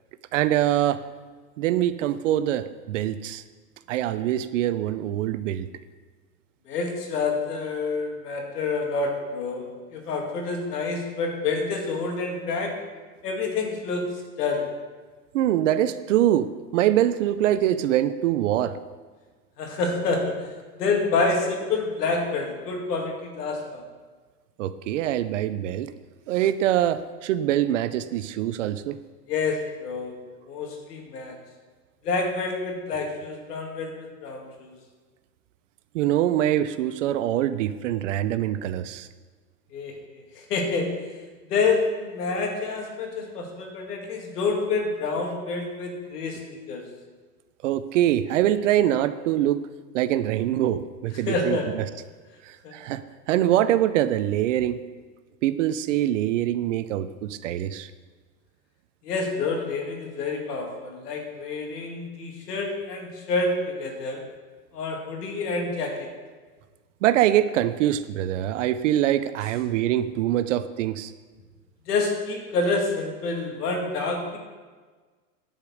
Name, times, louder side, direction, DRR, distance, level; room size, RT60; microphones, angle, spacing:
voice 1, 0.3-1.0 1.6-3.4 3.9-5.7 15.3-18.8 24.6-25.9 26.3-29.0 35.9-39.1 47.6-49.6 49.9-51.9 52.4-53.0 53.3-54.8 55.4-57.9 67.0-71.1, right 12 dB, 50° right, 13 dB, 0.6 m, -24 dB
voice 2, 6.7-12.7 13.2-14.1 14.4-14.6 19.6-20.2 20.8-23.8 29.3-30.2 30.5-31.3 32.0-34.7 39.7-39.9 40.5-40.9 41.5-46.8 51.3-51.7 52.6-52.7 59.0-64.2 64.7-66.1 71.9-74.4, left 3 dB, 75° left, 1 dB, 2.4 m, -28 dB
10.0 x 5.0 x 6.4 m, 1.4 s
hypercardioid pair, 140°, 48 cm